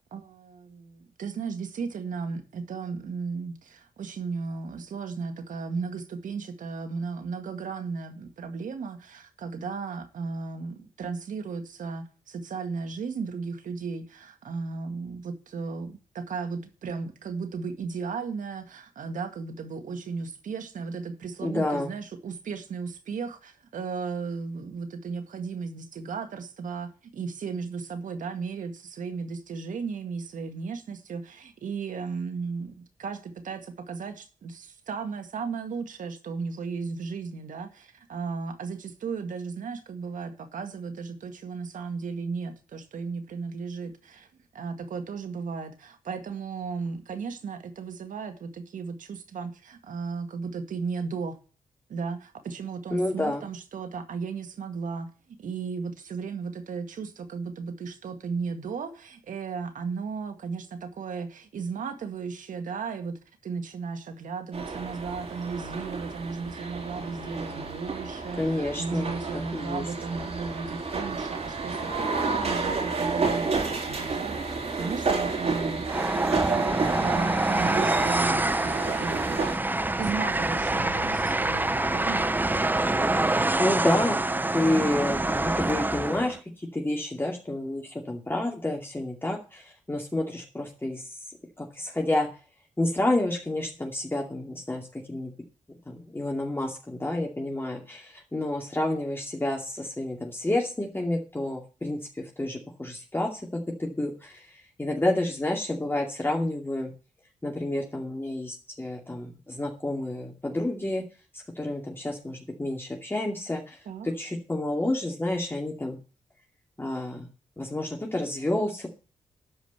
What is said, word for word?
Ам, ты знаешь, действительно, это, м, очень, э, сложная такая многоступенчатая, мно многогранная, проблема, когда, ам, транслируется социальная жизнь других людей. Ам, вот, э, такая вот прям как будто бы идеальная, а, да, как будто бы очень успешная. Вот этот пресловутый, Да. знаешь, успешный успех, э, вот эта необходимость достигаторства, и все между собой, да, меряются своими достижениями и своей внешностью. И, м, каждый пытается показать ш самое самое лучшее, что у него есть в жизни, да. А, а зачастую даже, знаешь, как бывает, показывают даже то, чего на самом деле нет, то, что им не принадлежит. А, такое тоже бывает. Поэтому, м, конечно, это вызывает вот такие вот чувства, а, как будто ты не до, да. А почему вот он Ну да. смог там что-то, а я не смогла? И вот всё время вот это чувство, как будто бы ты что-то не до, э, оно, конечно, такое изматывающее, да. И вот ты начинаешь оглядываться назад, анализировать: а может быть, я могла бы сделать больше, а может Конечно, быть, я так и могла бы есть. там выглядеть лучше, а что если вот там сделать по-другому чуть-чуть, да. Конечно, это такое, м, изматывающее чувство. Ну да, ты как будто бы и понимаешь какие-то вещи, да, что не всё там правда, всё не так, но смотришь просто из как исходя не сравниваешь, конечно, там себя, там, не знаю, с каким-нибудь там Илоном Маском, да, я понимаю, но сравниваешь себя со своими там сверстниками, кто, в принципе, в той же похожей ситуации, как и ты был. Иногда даже, знаешь, я, бывает, сравниваю, например, там у меня есть, э, там знакомые подруги, с которыми там щас, может быть, меньше общаемся, кто Так. чуть-чуть помоложе, знаешь, и они там, а, возможно, кто-то развёлся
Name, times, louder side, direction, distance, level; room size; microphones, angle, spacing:
voice 1, 0.1-44.3 44.5-51.4 51.9-55.1 55.4-75.9 76.4-79.6 80.0-82.3 113.9-114.1, right 5 dB, 75° right, 2.0 m, -35 dB
voice 2, 21.4-21.9 52.9-53.4 68.4-69.9 83.6-84.2 84.5-91.3 91.6-92.3 92.8-95.3 95.9-106.9 107.4-111.0 111.6-113.8 114.0-116.0 116.8-117.3 117.6-118.9, left 1 dB, 15° left, 2.4 m, -29 dB
sound 1, 64.5-79.6, right 4 dB, 50° right, 4.2 m, -31 dB
Train, 75.9-86.4, right 2 dB, 15° right, 0.7 m, -26 dB
12.5 x 5.3 x 8.1 m
cardioid pair, 80°, 13 cm